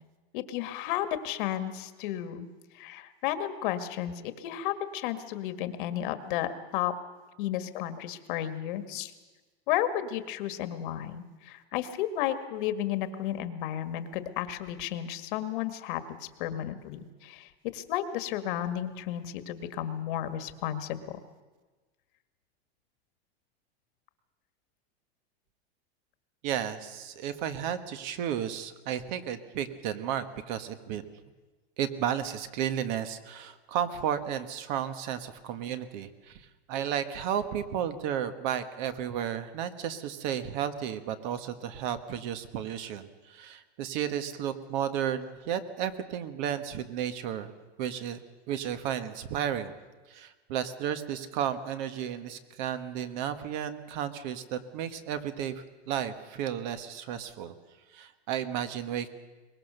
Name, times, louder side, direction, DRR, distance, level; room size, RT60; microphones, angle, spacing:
voice 1, 0.3-2.5 2.7-6.9 7.4-9.1 9.7-21.2, left 11 dB, 55° left, 10 dB, 1.7 m, -33 dB
voice 2, 26.4-31.0 31.8-47.5 47.8-48.2 48.5-49.7 50.1-57.5 57.9-59.1, right 9 dB, 45° right, 10 dB, 1.5 m, -33 dB
23.5 x 20.5 x 6.7 m, 1.3 s
supercardioid pair, 160°, 31 cm